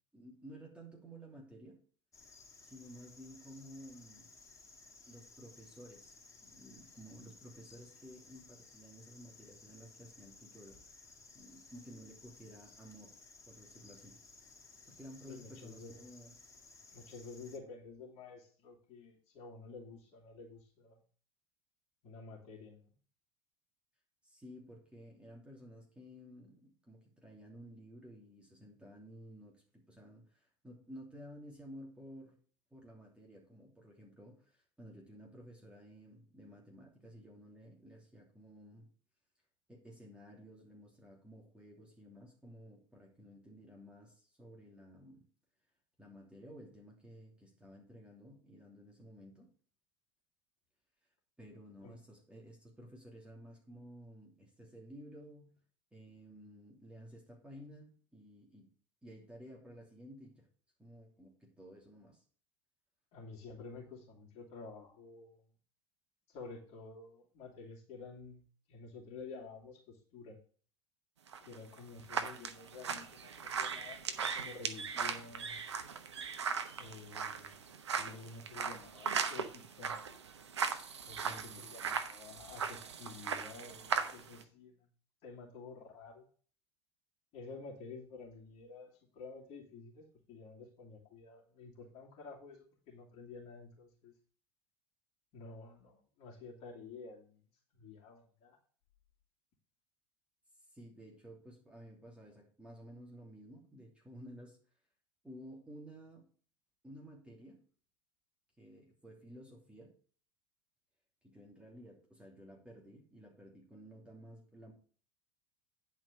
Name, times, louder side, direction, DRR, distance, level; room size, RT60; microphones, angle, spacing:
voice 1, 0.1-1.8 2.6-4.3 5.1-6.2 6.4-10.9 11.3-13.1 13.5-14.2 14.9-16.3 24.2-32.4 32.7-38.9 39.7-45.2 46.0-49.5 51.4-55.5 55.9-58.7 59.0-60.5 60.8-62.2 81.2-81.7 100.7-104.6 105.2-106.3 106.8-107.6 108.6-109.9 111.2-114.7, equal, 10° right, -2 dB, 2.9 m, -54 dB
sound 1, 2.1-17.6, left 3 dB, 20° left, 2.0 m, -58 dB
voice 2, 15.3-15.9 16.9-21.0 22.0-22.9 51.8-52.0 63.1-65.5 66.3-70.4 71.4-75.7 76.8-77.5 77.9-80.0 81.1-84.9 85.2-86.3 87.3-94.1 95.3-97.4 97.7-98.6, left 4 dB, 50° left, -5 dB, 2.6 m, -51 dB
sound 2, 71.3-84.4, right 6 dB, 85° right, 0.9 m, -38 dB
10.5 x 4.7 x 5.2 m, 0.43 s
hypercardioid pair, 80°, 14 cm